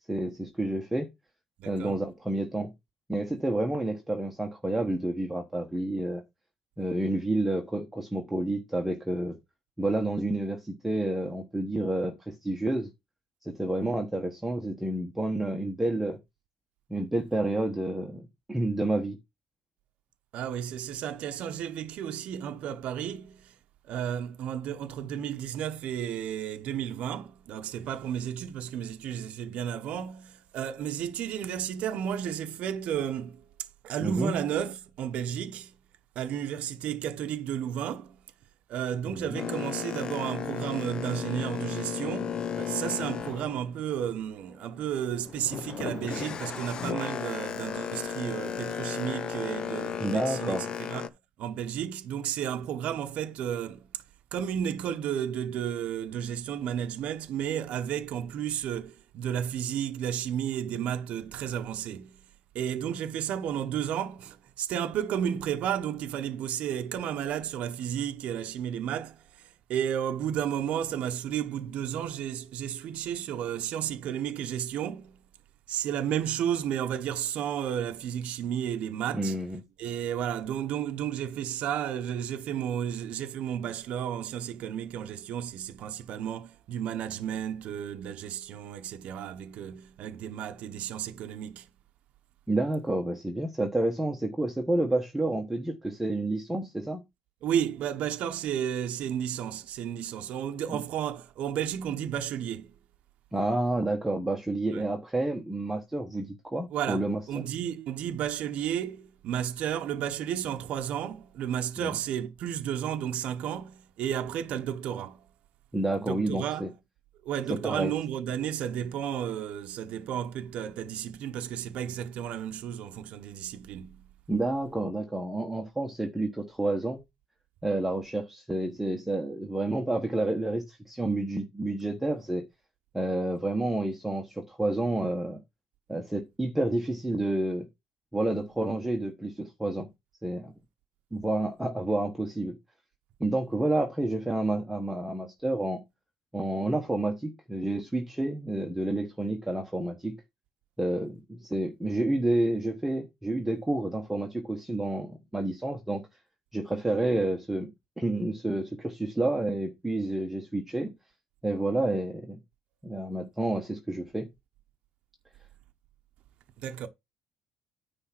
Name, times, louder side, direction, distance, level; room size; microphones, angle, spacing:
voice 1, 0.1-1.1 1.7-2.7 3.1-6.2 6.8-9.4 9.8-12.9 13.4-16.2 16.9-19.2 34.0-34.3 39.1-39.4 50.0-50.7 79.1-79.6 92.5-97.0 100.7-100.8 103.3-107.4 111.8-111.9 115.7-116.7 117.5-117.9 124.3-127.0 127.6-132.4 132.9-135.4 135.9-137.7 138.1-139.9 140.2-140.5 141.1-142.5 143.2-145.8 146.3-150.1 150.8-156.0 156.5-157.7 158.0-160.9 161.4-162.4 162.8-164.3, right 1 dB, 5° right, 1.2 m, -29 dB
voice 2, 1.6-2.0 20.3-23.5 23.8-35.7 36.1-38.2 38.7-51.1 51.4-54.0 54.3-62.2 62.5-75.2 75.7-79.3 79.8-91.7 97.4-102.7 104.7-104.9 106.7-115.2 116.0-116.7 117.2-124.0 166.6-166.9, right 9 dB, 60° right, 1.0 m, -33 dB
Boat Water vehicle, 39.3-44.4 44.8-51.1, left 7 dB, 35° left, 0.7 m, -35 dB
9.7 x 3.5 x 5.9 m
cardioid pair, 150°, 3 cm